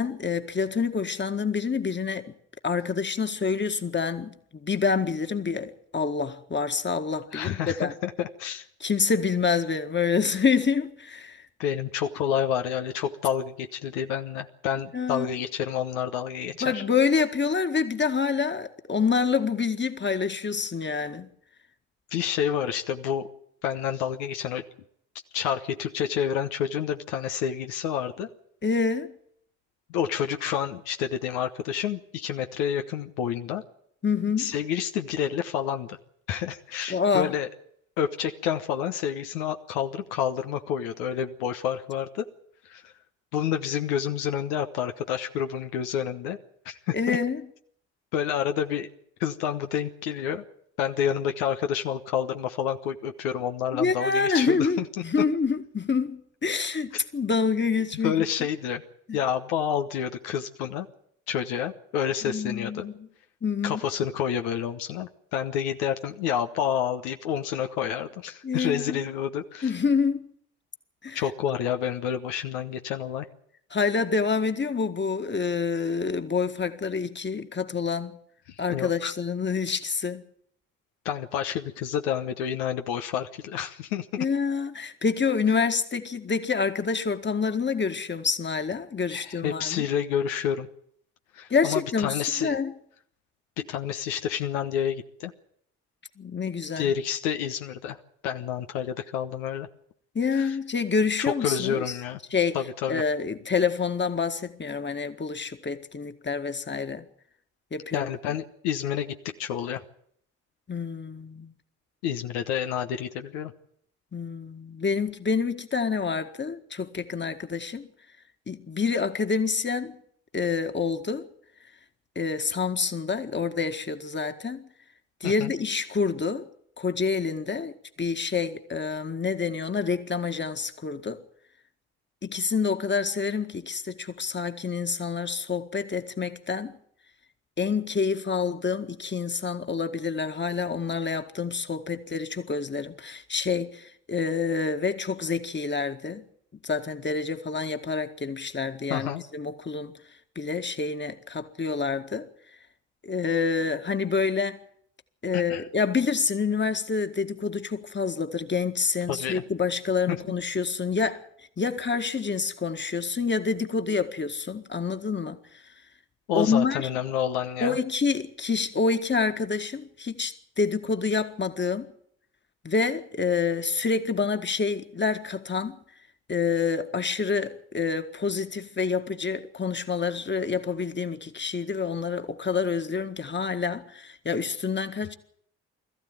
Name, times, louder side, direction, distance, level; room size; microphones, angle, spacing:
voice 1, 0.0-2.3 2.6-7.9 8.8-11.4 14.9-15.3 16.6-21.3 28.6-29.1 34.0-34.6 36.9-37.3 46.9-47.4 53.7-58.3 59.1-59.2 62.2-63.1 63.4-63.8 68.4-69.0 69.6-70.3 71.0-71.2 73.7-78.2 78.6-80.2 84.2-89.9 91.5-92.7 96.2-96.9 100.2-101.8 102.3-102.6 102.9-107.1 107.7-108.1 110.7-111.5 114.1-117.9 118.5-120.0 120.3-121.3 122.2-124.7 125.2-126.5 126.8-131.2 132.2-136.8 137.6-146.2 146.6-149.9 150.4-152.3 153.0-154.6 155.2-161.2 161.6-165.4 166.3-166.9 167.6-171.9 172.6-175.8 176.3-185.1, left 5 dB, 30° left, 1.8 m, -27 dB
voice 2, 7.3-8.6 11.6-16.8 21.0-21.1 22.1-23.3 23.6-24.6 25.3-28.3 29.9-33.6 34.4-36.0 36.3-37.5 38.0-42.3 42.7-42.9 43.3-46.4 46.6-47.2 48.1-48.9 49.2-50.4 50.8-54.9 56.9-57.0 58.0-58.8 59.1-60.9 61.3-62.9 63.6-69.8 71.1-73.3 78.7-79.1 81.0-84.2 89.1-90.7 91.3-92.6 93.6-95.3 96.8-98.0 98.2-99.7 100.3-100.6 101.2-102.2 102.5-103.0 107.9-109.8 112.0-113.5 125.2-125.5 148.9-149.2 155.3-155.7 159.1-159.4 160.1-160.2 166.3-167.8, left 9 dB, 80° left, 1.1 m, -29 dB
21.0 x 14.5 x 9.1 m
hypercardioid pair, 45°, 36 cm